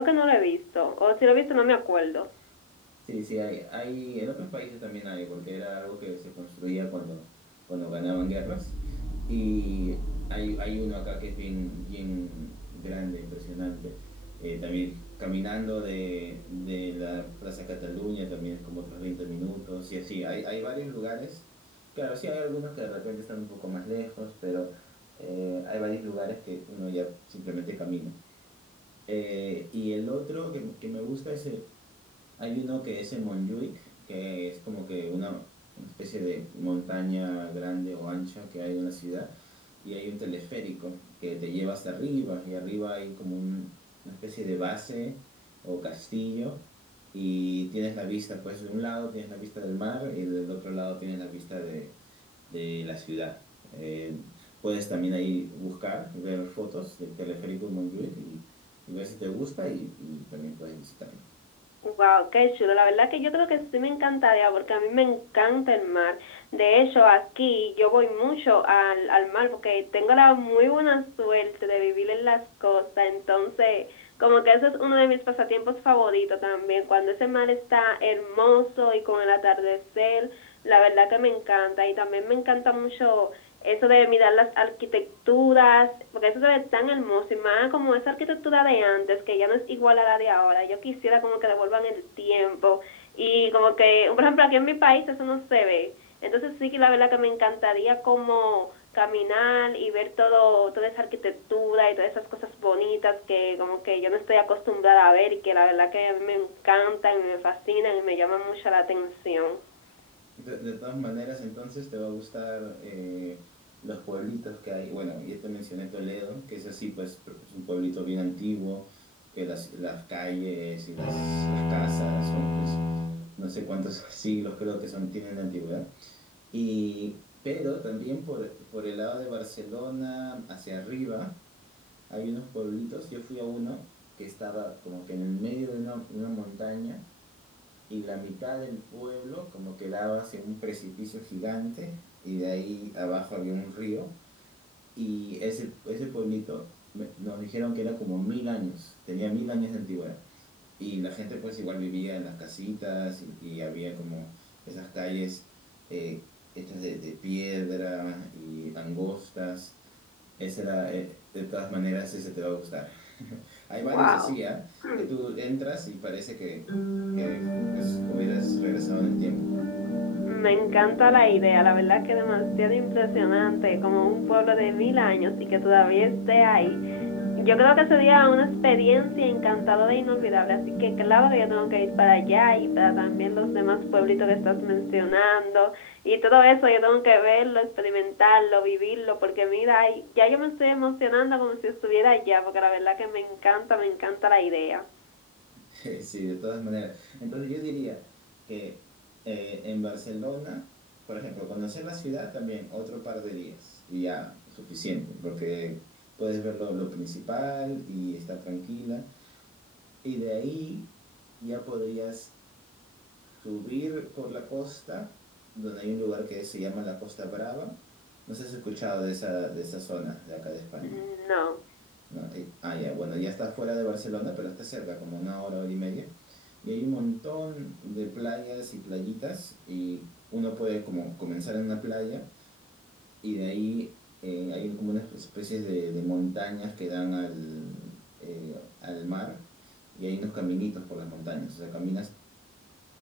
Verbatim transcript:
que no lo he visto, o si lo he visto no me acuerdo. Sí, sí, hay, hay, en otros países también hay, porque era algo que se construía cuando, cuando ganaban guerras. Y hay, hay uno acá que es bien, bien grande, impresionante. Eh, también caminando de, de la Plaza Cataluña también es como otros veinte minutos y así. Hay, hay varios lugares, claro, sí hay algunos que de repente están un poco más lejos, pero eh, hay varios lugares que uno ya simplemente camina. Eh, y el otro que, que me gusta es el, hay uno que es en Montjuic, que es como que una, una especie de montaña grande o ancha que hay en la ciudad, y hay un teleférico que te lleva hasta arriba, y arriba hay como un, una especie de base o castillo, y tienes la vista, pues de un lado tienes la vista del mar y del otro lado tienes la vista de, de la ciudad. Eh, puedes también ahí buscar, ver fotos del teleférico en Montjuic y, y ver si te gusta y, y también puedes visitarlo. Wow, qué chulo. La verdad que yo creo que sí me encantaría porque a mí me encanta el mar. De hecho, aquí yo voy mucho al, al mar porque tengo la muy buena suerte de vivir en las costas. Entonces, como que eso es uno de mis pasatiempos favoritos también. Cuando ese mar está hermoso y con el atardecer, la verdad que me encanta. Y también me encanta mucho eso de mirar las arquitecturas, porque eso se ve tan hermoso, y más como esa arquitectura de antes, que ya no es igual a la de ahora. Yo quisiera como que devuelvan el tiempo, y como que, por ejemplo, aquí en mi país eso no se ve. Entonces sí que la verdad que me encantaría como caminar y ver todo toda esa arquitectura y todas esas cosas bonitas que como que yo no estoy acostumbrada a ver, y que la verdad que a mí me encantan y me fascinan y me llaman mucho la atención. De, de todas maneras, entonces te va a gustar eh, los pueblitos que hay. Bueno, ya te mencioné Toledo, que es así, pues es un pueblito bien antiguo, que las, las calles y las, las casas son, pues, no sé cuántos siglos creo que son, tienen de antigüedad. Y, pero también por, por el lado de Barcelona, hacia arriba, hay unos pueblitos. Yo fui a uno que estaba como que en el medio de una, una montaña, y la mitad del pueblo como que daba hacia un precipicio gigante, y de ahí abajo había un río, y ese, ese pueblito me, nos dijeron que era como mil años, tenía mil años de antigüedad, y la gente pues igual vivía en las casitas, y, y había como esas calles eh, hechas de, de piedra y angostas. Ese era, eh, de todas maneras ese te va a gustar. Hay varios wow. así, ¿eh? Que tú entras y parece que, que pues, hubieras regresado en el tiempo. Me encanta la idea, la verdad que es demasiado impresionante, como un pueblo de mil años y que todavía esté ahí. Yo creo que sería una experiencia encantadora e inolvidable, así que claro que yo tengo que ir para allá, y para también los demás pueblitos que estás mencionando, y todo eso yo tengo que verlo, experimentarlo, vivirlo, porque mira, ya yo me estoy emocionando como si estuviera allá, porque la verdad que me encanta, me encanta la idea. Sí, de todas maneras. Entonces yo diría que eh, en Barcelona, por ejemplo, conocer la ciudad también otro par de días, y ya, suficiente, porque puedes ver lo, lo principal y estar tranquila, y de ahí ya podrías subir por la costa, donde hay un lugar que se llama la Costa Brava. No sé si has escuchado de esa, de esa zona de acá de España. No. no ah, ya, bueno, ya está fuera de Barcelona, pero está cerca, como una hora, hora y media, y hay un montón de playas y playitas, y uno puede como comenzar en una playa, y de ahí Eh, hay como unas especies de, de montañas que dan al, eh, al mar, y hay unos caminitos por las montañas, o sea, caminas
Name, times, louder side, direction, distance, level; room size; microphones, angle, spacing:
voice 1, 0.0-2.3 61.8-73.8 74.2-80.3 80.6-83.3 83.6-95.9 96.2-98.7 98.9-102.1 102.6-109.6 163.8-164.3 164.8-165.1 170.3-177.0 177.4-194.8 220.8-221.6, left 6 dB, 80° left, 0.5 m, -21 dB
voice 2, 3.1-7.2 7.7-9.0 9.3-10.0 10.3-14.0 14.4-21.4 22.0-24.9 25.2-28.2 29.1-31.6 32.4-35.5 35.8-39.6 39.8-43.7 44.0-45.2 45.6-46.6 47.1-51.9 52.5-53.4 53.7-58.4 58.9-61.2 110.4-113.4 113.8-119.0 119.3-123.0 123.4-126.2 126.5-127.2 127.4-131.3 132.1-133.8 134.2-137.0 137.9-144.1 145.0-146.7 146.9-150.5 150.8-154.3 154.7-155.4 155.9-156.2 156.5-159.7 160.4-166.7 167.1-169.5 195.7-198.0 198.5-198.8 199.2-200.6 201.1-205.8 206.2-209.4 210.0-210.9 211.4-212.3 213.4-215.1 215.5-217.8 218.3-221.0 222.1-232.3 233.2-233.9 234.2-239.4 239.9-242.1, right 1 dB, 25° right, 1.1 m, -34 dB
sound 1, 8.2-20.1, right 1 dB, 85° right, 0.8 m, -39 dB
sound 2, 121.0-123.2, left 2 dB, 25° left, 0.8 m, -28 dB
sound 3, 166.7-185.1, left 1 dB, 50° left, 1.5 m, -30 dB
3.7 x 3.6 x 2.9 m
head